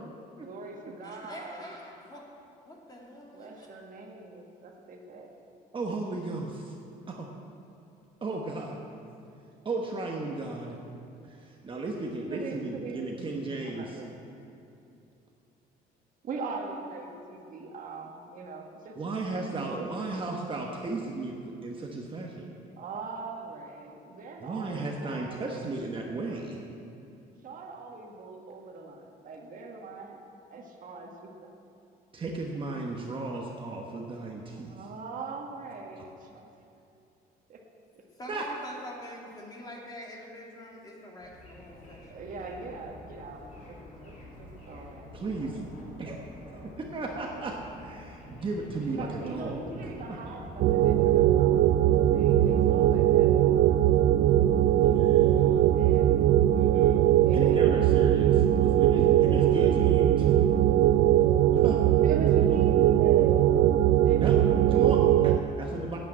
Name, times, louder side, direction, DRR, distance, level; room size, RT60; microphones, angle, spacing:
voice 1, 0.4-1.6 3.3-5.3 12.3-14.1 16.2-19.0 19.6-19.9 22.8-25.6 26.3-26.4 27.4-30.2 30.5-31.1 31.4-31.5 34.6-36.4 37.5-37.6 42.1-43.4 43.7-43.8 44.0-45.1 45.4-45.5 48.9-51.6 52.1-53.8 55.7-57.6 59.1-59.2 62.0-63.5 64.0-64.7 65.1-65.7, right 4 dB, 50° right, 1 dB, 1.6 m, -41 dB
voice 2, 1.0-2.2 2.6-3.7 38.2-42.1, left 1 dB, 25° left, -2 dB, 2.6 m, -45 dB
voice 3, 5.7-6.7 7.1-7.3 8.2-8.8 9.6-10.8 11.2-14.0 19.0-21.3 21.6-22.5 24.4-26.6 32.1-34.7 38.3-38.4 45.1-45.6 46.0-46.2 46.5-50.5 54.8-55.6 57.3-60.4 61.5-61.8 62.4-62.6 64.2-64.3 64.7-66.0, right 3 dB, 30° right, 0 dB, 1.2 m, -35 dB
sound 1, 41.2-52.8, left 1 dB, 50° left, 3.3 m, -46 dB
sound 2, 50.6-65.4, right 12 dB, 70° right, 0.4 m, -21 dB
9.0 x 8.7 x 8.7 m, 2.7 s
cardioid pair, 110°, 17 cm